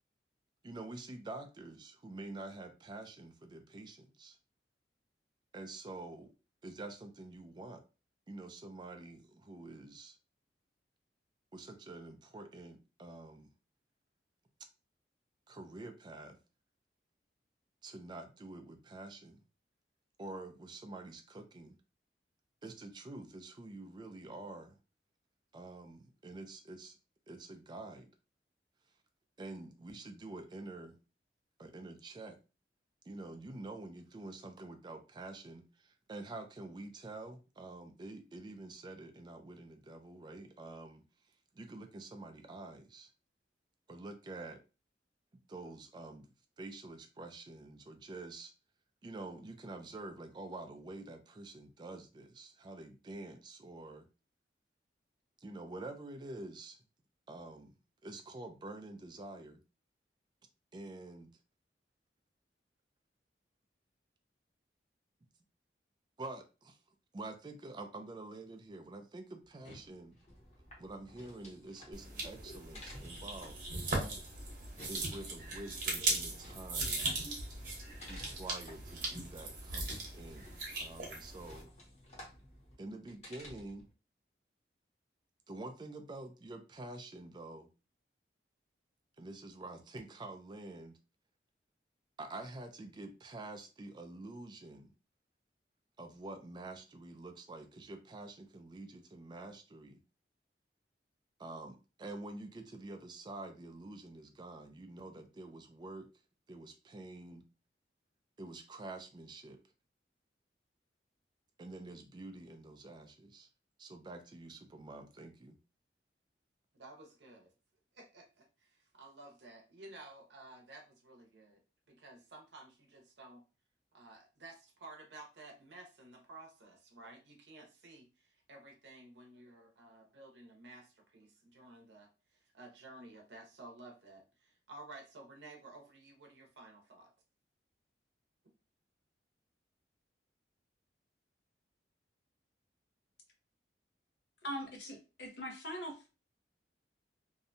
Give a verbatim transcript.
You know, we see doctors who may not have passion for their patients. And so is that something you want? You know, somebody who is with such an important um, career path to not do it with passion, or with somebody's cooking. It's the truth. It's who you really are. Um, and it's it's it's a guide. And we should do an inner an inner check. You know, you know when you're doing something without passion. And how can we tell? Um, it, it even said it in Outwitting the Devil, right? Um, you could look in somebody's eyes, or look at those um, facial expressions, or just, you know, you can observe like, oh, wow, the way that person does this, how they dance, or, you know, whatever it is, um, it's called burning desire. And, but when I think of, I'm, I'm going to land it here. When I think of passion, what I'm hearing is, is, is excellence involved. And that is where the wisdom and the time required to do that comes in. Um, so, in the beginning, the one thing about your passion, though, and this is where I think I'll land, I, I had to get past the illusion of what mastery looks like, because your passion can lead you to mastery. Um, and when you get to the other side, the illusion is gone. You know that there was work, there was pain, it was craftsmanship. And then there's beauty in those ashes. So back to you, Supermom. Thank you. That was good. I love that. You know, uh, that was really good, because sometimes you just don't, uh, that's part about that mess in the process, right? You can't see everything when you're uh, building a masterpiece during the uh, journey of that. So I love that. All right, so Renee, we're over to you. What are your final thoughts? Um, it's it's my final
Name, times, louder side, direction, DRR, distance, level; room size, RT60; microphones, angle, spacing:
voice 1, 0.6-4.4 5.5-6.3 6.6-7.8 8.3-10.2 11.5-13.5 15.5-16.4 17.8-19.4 20.2-21.8 22.6-24.8 25.5-27.0 27.3-28.1 29.4-31.0 31.6-32.4 33.1-41.0 41.5-43.1 43.9-44.6 45.5-46.3 46.6-48.5 49.0-54.1 55.4-56.8 57.3-57.7 58.0-59.6 60.7-61.3 66.2-66.8 67.1-70.1 70.8-74.2 74.9-77.0 78.0-80.5 80.8-81.7 82.8-83.9 85.5-87.7 89.2-91.0 92.2-94.9 96.0-100.0 101.4-106.1 106.5-107.4 108.4-109.6 111.6-113.5 113.8-115.6, right 2 dB, 25° right, 7 dB, 0.3 m, -47 dB
sound 1, 69.4-83.9, left 1 dB, 40° left, 0.8 m, -55 dB
sound 2, 71.9-81.6, right 2 dB, 50° right, 0.9 m, -39 dB
voice 2, 116.7-117.5 117.9-121.6 121.9-123.4 123.9-137.1, right 2 dB, 80° right, 2 dB, 0.7 m, -54 dB
voice 3, 144.4-146.1, equal, 75° left, 3 dB, 0.7 m, -42 dB
2.6 x 2.1 x 2.6 m, 0.31 s
head